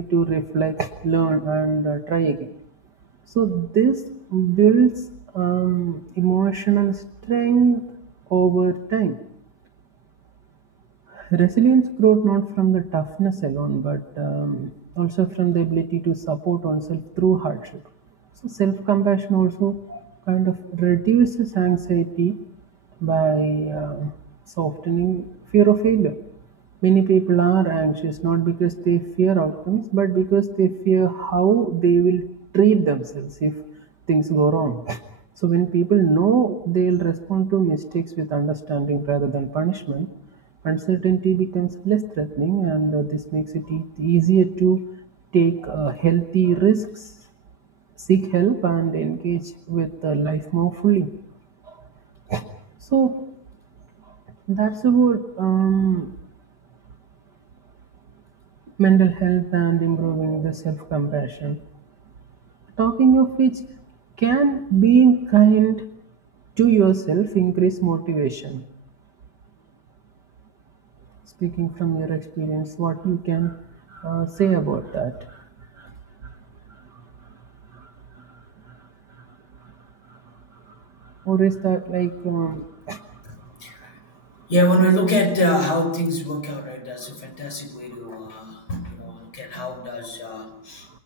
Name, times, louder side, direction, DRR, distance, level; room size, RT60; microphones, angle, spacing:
voice 1, 0.0-2.5 3.3-4.0 4.3-5.0 5.3-7.8 8.3-9.1 11.1-17.7 18.4-22.4 23.0-24.1 24.6-26.2 26.8-32.2 32.5-33.5 34.1-35.0 35.4-40.1 40.6-44.8 45.3-47.1 48.0-51.1 51.7-51.8 52.3-52.5 52.8-53.2 54.5-56.1 58.8-61.6 62.8-63.6 64.2-65.9 66.6-68.6 71.4-73.5 73.9-75.4 75.8-75.9 77.7-77.9 78.2-78.3 81.2-83.0, right 7 dB, 55° right, 8 dB, 1.2 m, -20 dB
voice 2, 83.2-83.9 84.5-90.9, equal, 55° left, 6 dB, 7.1 m, -24 dB
28.5 x 27.5 x 5.8 m, 0.65 s
omnidirectional pair, 3.5 m